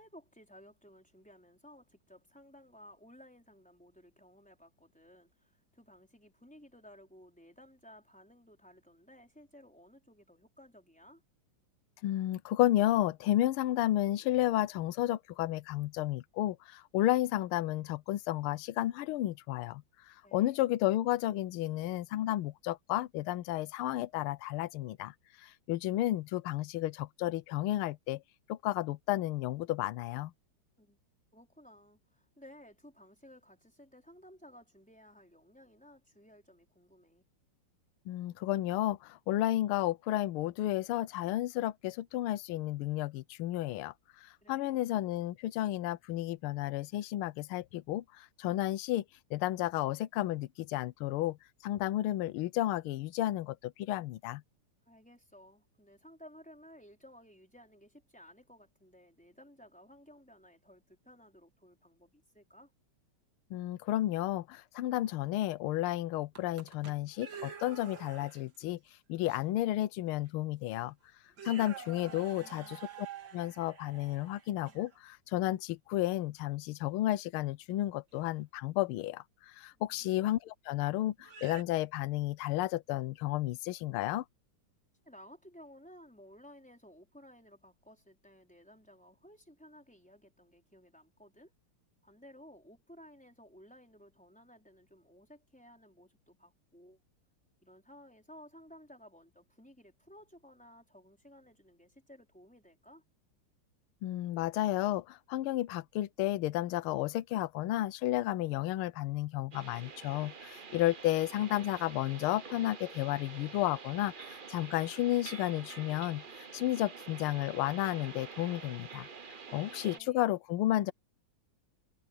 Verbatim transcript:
사회복지 자격증을 준비하면서 직접 상담과 온라인 상담 모두를 경험해봤거든. 두 방식이 분위기도 다르고 내담자 반응도 다르던데 실제로 어느 쪽이 더 효과적이야? 음, 그건요. 대면 상담은 신뢰와 정서적 교감의 강점이 있고, 온라인 상담은 접근성과 시간 활용이 좋아요. 어느 네. 쪽이 더 효과적인지는 상담 목적과 내담자의 상황에 따라 달라집니다. 요즘은 두 방식을 적절히 병행할 때 효과가 높다는 연구도 많아요. 음, 그렇구나. 근데 두 방식을 같이 쓸 때 상담자가 준비해야 할 역량이나 주의할 점이 궁금해. 음, 그건요. 온라인과 오프라인 모두에서 자연스럽게 소통할 수 있는 능력이 중요해요. 그래? 화면에서는 표정이나 분위기 변화를 세심하게 살피고, 전환 시 내담자가 어색함을 느끼지 않도록 상담 흐름을 일정하게 유지하는 것도 필요합니다. 알겠어. 근데 상담 흐름을 일정하게 유지하는 게 쉽지 않을 것 같은데 내담자가 환경 변화에 덜 불편하도록 도울 방법이 있을까? 음, 그럼요. 상담 전에 온라인과 오프라인 전환 시 어떤 점이 달라질지 미리 안내를 해주면 도움이 돼요. 상담 중에도 자주 소통하면서 반응을 확인하고, 전환 직후엔 잠시 적응할 시간을 주는 것 또한 방법이에요. 혹시 음. 환경 변화로 내담자의 반응이 달라졌던 경험이 있으신가요? 나 같은 경우는 뭐 온라인에서 오프라인으로 바꿨을 때 내담자가 훨씬 편하게 이야기했던 게 기억에 남거든? 반대로 오프라인에서 온라인으로 전환할 때는 좀 어색해하는 모습도 봤고, 이런 상황에서 상담자가 먼저 분위기를 풀어주거나 적응 시간을 주는 게 실제로 도움이 될까? 음, 맞아요. 환경이 바뀔 때 내담자가 어색해하거나 신뢰감에 영향을 받는 경우가 많죠. 이럴 때 상담사가 먼저 편하게 대화를 유도하거나 잠깐 쉬는 시간을 주면 심리적 긴장을 완화하는 데 도움이 됩니다. 어, 혹시 그래. 추가로 궁금한 점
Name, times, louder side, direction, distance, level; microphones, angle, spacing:
voice 1, 0.0-11.2 20.2-20.6 30.8-31.0 31.3-37.2 44.4-44.7 54.9-62.7 72.3-72.6 79.7-80.1 85.0-91.5 92.0-97.0 97.6-103.0 119.5-120.2, equal, 5° left, 4.6 m, -57 dB
voice 2, 12.0-19.8 20.3-28.2 28.5-30.3 38.1-43.9 44.2-49.0 49.3-51.4 51.6-54.4 63.5-68.8 69.1-70.9 71.4-73.1 73.3-84.2 104.0-119.1 119.5-120.9, left 14 dB, 80° left, 1.6 m, -32 dB
sound 1, 66.2-68.7 69.3-69.4 70.3-70.4 70.7-70.9 71.3-75.0 78.1-78.3 80.1-80.2 81.2-81.6, right 7 dB, 60° right, 2.5 m, -48 dB
sound 2, 109.5-120.0, right 5 dB, 45° right, 0.7 m, -48 dB
omnidirectional pair, 2.4 m